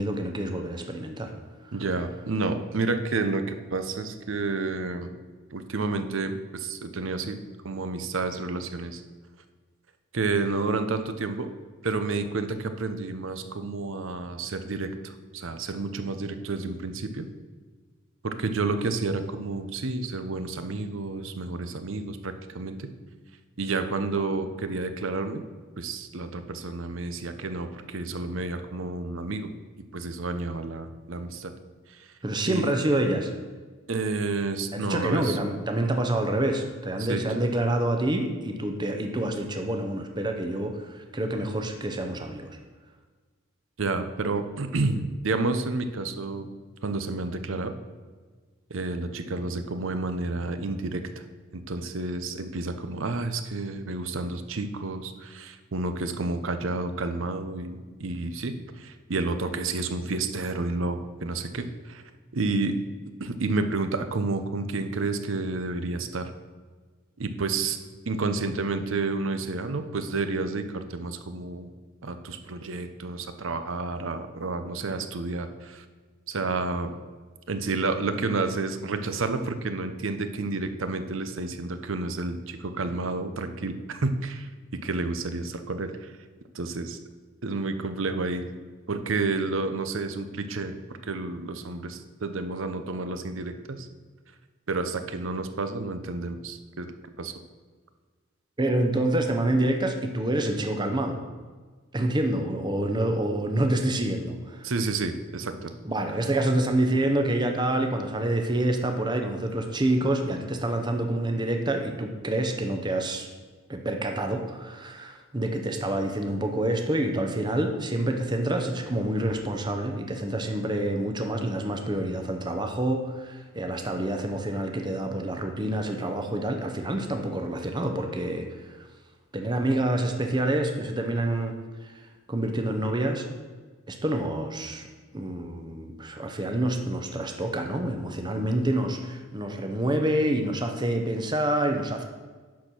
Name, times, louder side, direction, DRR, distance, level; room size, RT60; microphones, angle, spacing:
voice 1, 0.0-1.3 1.6-1.7 32.2-33.3 34.7-42.6 98.6-101.2 101.9-104.7 105.8-113.3 113.7-128.8 129.3-131.5 131.8-133.2 133.9-134.9 135.1-142.0, right 1 dB, 20° right, 4 dB, 0.7 m, -27 dB
voice 2, 1.7-5.1 5.5-7.4 7.6-9.0 10.1-11.5 11.8-17.3 18.2-22.9 23.6-25.4 25.8-29.5 29.9-31.5 31.9-32.1 32.4-32.7 33.9-35.4 37.0-37.2 43.8-46.5 46.8-47.7 48.7-51.2 51.5-62.0 62.3-62.8 63.2-66.3 67.2-67.8 68.1-71.7 72.0-75.8 76.3-76.9 77.5-86.1 86.5-87.0 87.4-88.5 88.9-90.7 91.0-93.9 94.7-96.9 97.2-97.3 104.6-105.7, right 3 dB, 75° right, 9 dB, 0.7 m, -30 dB
10.5 x 4.4 x 6.2 m, 1.4 s
head